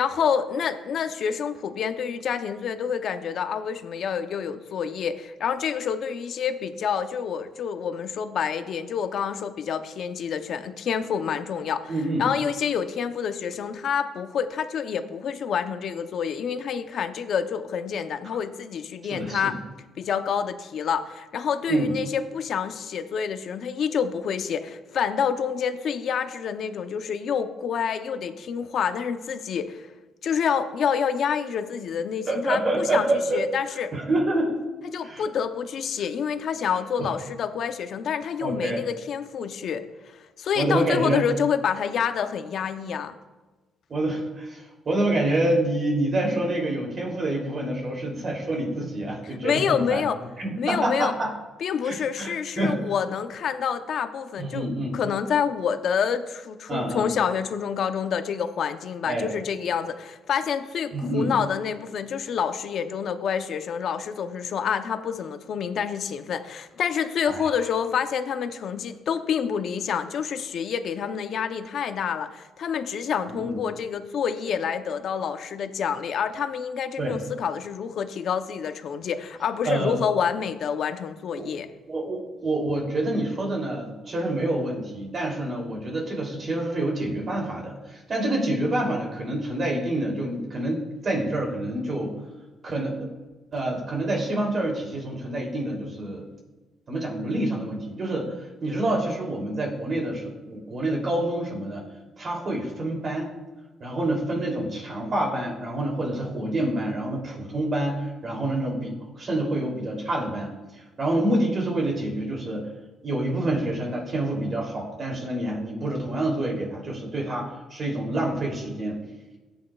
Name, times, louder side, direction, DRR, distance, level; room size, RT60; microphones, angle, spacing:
voice 1, 0.0-19.6 20.0-29.9 30.2-33.9 34.8-43.1 49.4-50.2 50.6-51.1 51.6-81.7, left 7 dB, 65° left, 9 dB, 0.7 m, -28 dB
voice 2, 11.9-12.2 19.1-19.6 21.7-21.9 32.3-33.4 33.9-34.6 35.0-35.2 37.0-37.1 38.4-38.8 40.5-41.2 43.9-50.1 50.4-51.3 51.8-52.8 54.4-55.0 56.7-57.1 59.0-59.3 60.9-61.3 67.3-67.5 73.4-73.6 77.0-77.1 79.6-80.0 81.4-81.5 81.9-92.1 92.6-93.1 93.5-96.3 96.9-101.8 102.2-103.3 103.8-110.5 111.0-112.7 113.0-119.0, right 1 dB, 45° right, 0 dB, 3.0 m, -27 dB
18.0 x 8.1 x 2.4 m, 1.2 s
cardioid pair, 90°, 0 cm